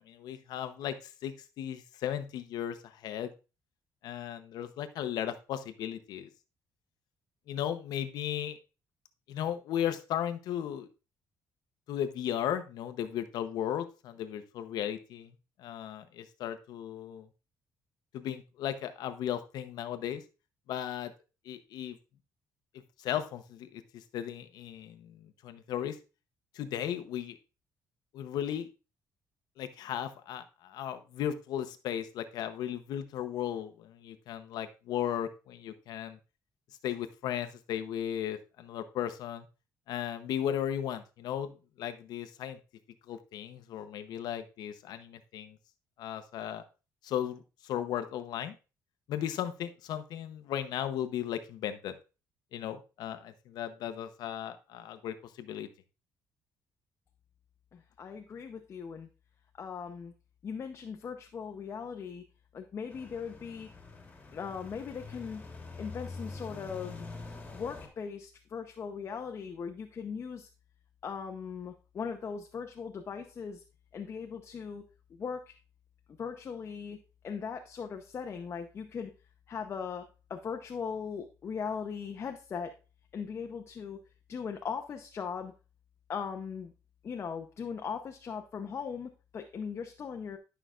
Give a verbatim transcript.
I mean, we have like sixty, seventy years ahead, and there's like a lot of possibilities. You know, maybe, you know, we are starting to to the V R, you know, the virtual worlds and the virtual reality uh, is start to to be like a, a real thing nowadays. But i- if if cell phones e- existed in, in twenty thirties, today we we really like have a, a virtual space, like a really virtual world when you can like work, when you can stay with friends, stay with another person, and be whatever you want. You know, like these scientific things, or maybe like these anime things as a so sort of word online. Maybe something something right now will be like invented. You know, uh, I think that that is a, a great possibility. I agree with you. And um, you mentioned virtual reality. Like maybe there would be, uh, maybe they can invent some sort of work-based virtual reality where you can use um, one of those virtual devices and be able to work virtually in that sort of setting. Like you could have a, a virtual reality headset and be able to do an office job, um, you know, do an office job from home, but I mean, you're still in your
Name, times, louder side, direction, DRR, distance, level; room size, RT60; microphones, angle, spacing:
voice 1, 0.1-3.3 4.0-6.3 7.5-8.6 9.3-10.9 11.9-15.3 15.6-17.3 18.1-20.2 20.7-21.1 21.4-22.0 23.0-26.0 26.5-27.4 28.1-28.7 29.6-36.2 36.8-39.4 39.9-42.6 43.1-45.6 46.0-46.6 47.0-48.5 49.1-51.9 52.5-55.7, left 10 dB, 80° left, 10 dB, 0.8 m, -36 dB
voice 2, 57.7-59.1 59.6-60.1 60.4-62.2 62.5-63.7 64.3-65.4 65.8-67.1 67.5-70.5 71.0-73.6 73.9-74.8 75.1-75.5 76.2-77.0 77.2-79.1 79.5-82.7 83.1-84.0 84.3-85.5 86.1-86.7 87.0-90.4, left 6 dB, 40° left, 4 dB, 0.7 m, -39 dB
sound 1, 62.9-67.9, left 3 dB, 20° left, 1.8 m, -45 dB
11.5 x 5.7 x 2.5 m, 0.31 s
cardioid pair, 130°, 7 cm